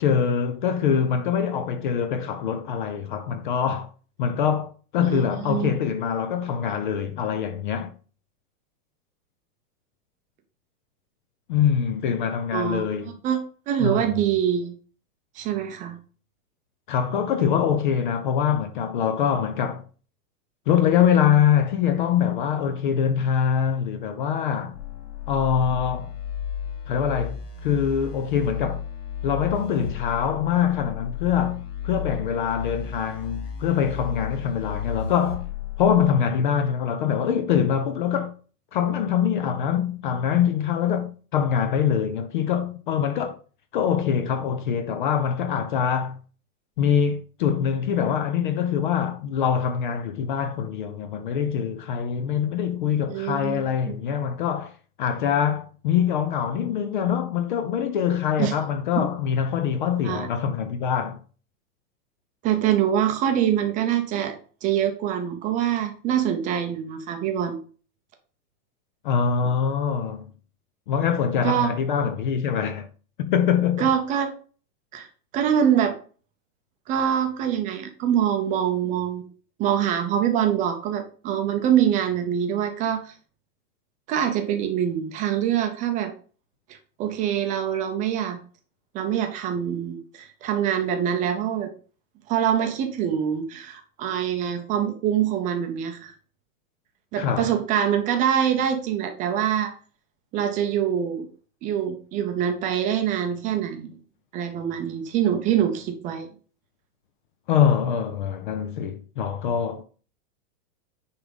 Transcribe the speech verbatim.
เจอก็คือมันก็ไม่ได้ออกไปเจอไปขับรถอะไรครับมันก็มันก็ก็อืคือแบบโอเคตื่มนมาเราก็ทำงานเลยอะไรอย่างเงี้ยอืมตื่นมาทำอ๋องานเลยก็ก็ถือว่าดีใช่ไหมคะครับก็ก็ถือว่าโอเคนะเพราะว่าเหมือนกับเราก็เหมือนกับลดระยะเวลาที่จะต้องแบบว่าโอเคเดินทางหรือแบบว่าเออเขาเรียกว่าอะไรคือโอเคเหมือนกับเราไม่ต้องตื่นเช้ามากขนาดนั้นเพื่อเพื่อแบ่งเวลาเดินทางเพื่อไปทำงานให้ทันเวลาเงี้ยเราก็เพราะว่ามันทำงานที่บ้านใช่ไหมครับเราก็แบบว่าเอ้ยตื่นมาปุ๊บเราก็ทำนั่นทำนี่อาบน้ำอาบน้ำกินข้าวแล้วก็ทำงานได้เลยครับพี่ก็เออมันก็ ก็โอเคครับโอเคแต่ว่ามันก็อาจจะมีจุดหนึ่งที่แบบว่าอันนี้หนึงก็คือว่าเราทำงานอยู่ที่บ้านคนเดียวเนี่ยมันไม่ได้เจอใครไม่ไม่ได้คุยกับอืใครอะไรอม ย่างเงี้ยมันก็อาจจะมีเหงาเหงานิดนึงอะเนาะมันก็ไม่ได้เจอใครอะครับมันก็มีทั้งข้อดีข้อเสียเนาะค่ะทำงานที่บ้านแต่แต่หนูว่าข้อดีมันก็น่าจะจะเยอะกว่าหนูก็ว่าน่าสนใจอยู่นะคะพี่บอลอ๋อน้องแอฟสนใจก็ทำงานที่บ้านเหมือนพี่ใช่ไหม ก็ก็ก็ถ้ามันแบบก็ก็ยังไงอ่ะก็มองมองมองมองหาพอพี่บอลบอกก็แบบอ๋อมันก็มีงานแบบนี้ด้วยก็ก็อาจจะเป็นอีกหนึ่งทางเลือกถ้าแบบโอเคเราเราไม่อยากเราไม่อยากทำทำงานแบบนั้นแล้วเพราะว่าแบบพอเรามาคิดถึงอ่ายังไงความคุ้มของมันแบบเนี้ยค่ะ แบ ครับ บประสบการณ์มันก็ได้ได้จริงแหละแต่ว่าเราจะอยู่อยู่อยู่แบบนั้นไปได้นานแค่ไหนอะไรประมาณนี้ที่หนูที่หนูคิดไว้เออเออเออนั่นสิเราก็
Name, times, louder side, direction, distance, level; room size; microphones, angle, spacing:
voice 1, 0.0-3.9 4.2-7.9 11.5-13.1 13.8-14.1 16.9-19.8 20.7-24.8 25.3-26.1 26.9-28.8 29.2-35.5 35.8-38.3 38.7-43.4 43.7-46.2 46.8-54.7 55.0-61.2 69.0-70.3 70.9-72.9 73.2-73.9 97.2-97.5 107.5-109.8, left 8 dB, 35° left, 0.5 m, -24 dB
voice 2, 5.0-5.7 12.5-14.7 15.4-16.0 53.1-54.1 58.4-58.5 59.0-59.1 60.0-60.3 62.4-64.4 64.6-67.6 71.4-71.7 73.8-74.3 74.9-75.1 75.3-76.0 76.9-79.3 79.6-83.1 84.1-86.1 87.0-88.4 88.9-91.7 92.3-96.1 97.1-99.7 100.3-101.3 101.6-103.9 104.3-106.3, right 9 dB, 15° right, 0.6 m, -24 dB
sound 1, 24.7-36.1, left 8 dB, 85° left, 3.6 m, -33 dB
9.9 x 3.6 x 5.2 m
supercardioid pair, 160°, 46 cm